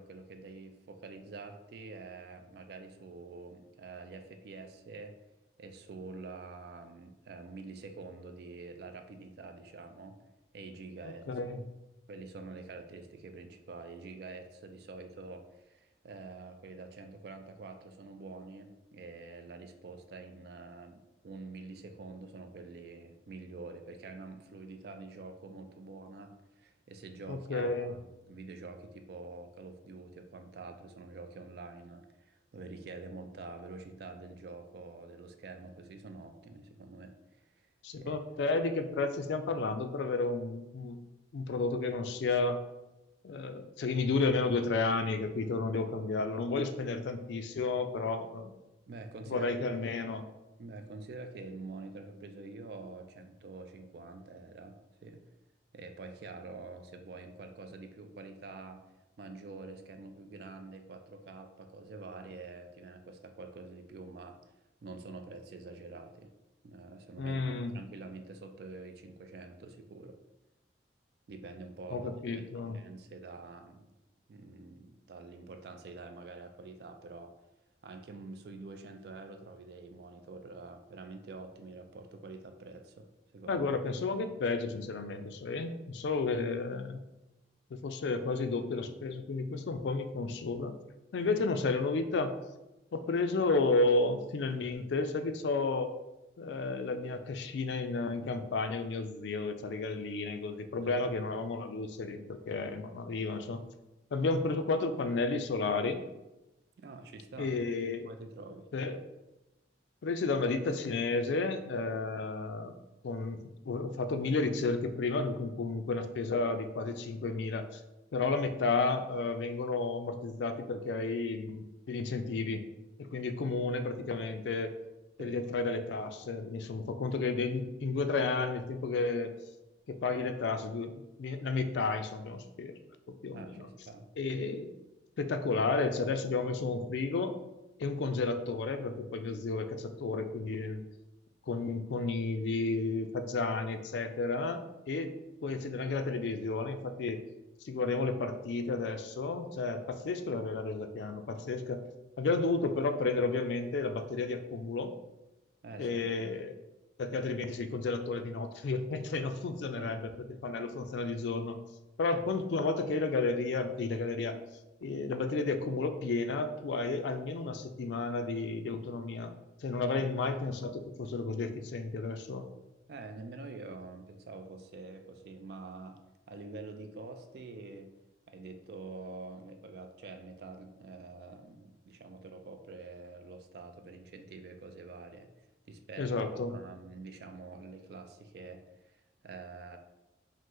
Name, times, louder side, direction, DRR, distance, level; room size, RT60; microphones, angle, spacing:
voice 1, 0.0-5.2 5.6-10.2 10.5-11.3 12.1-37.5 38.0-38.2 48.9-49.6 50.6-55.2 55.7-58.8 59.2-64.5 64.8-66.3 66.6-67.4 67.7-70.2 71.3-73.9 74.3-77.3 77.8-83.6 91.2-91.3 100.8-101.0 106.8-107.5 108.1-108.7 125.2-125.4 133.3-134.1 142.9-143.1 145.4-145.5 155.6-156.4 159.7-160.0 169.9-170.0 172.9-176.0 176.3-177.9 178.3-185.3 185.7-189.8, right 3 dB, 55° right, 7 dB, 0.3 m, -47 dB
voice 2, 11.3-11.6 27.3-27.9 37.8-41.0 41.3-42.6 43.2-48.5 49.3-50.2 67.2-67.7 71.9-72.8 83.5-87.0 87.7-90.8 91.1-92.3 92.9-95.9 96.4-103.6 104.1-106.0 107.4-108.1 108.7-109.0 110.0-112.7 113.0-117.8 118.1-122.6 123.0-124.8 125.2-129.3 129.9-132.7 133.2-133.7 134.2-134.7 135.2-137.3 137.8-140.8 141.5-144.6 144.9-145.1 145.4-147.2 147.6-151.8 152.2-154.9 155.8-156.5 157.0-161.6 162.0-164.4 164.8-169.3 169.6-172.5 186.0-186.6, left 3 dB, 70° left, 9 dB, 0.3 m, -32 dB
5.1 x 2.0 x 3.7 m, 1.0 s
head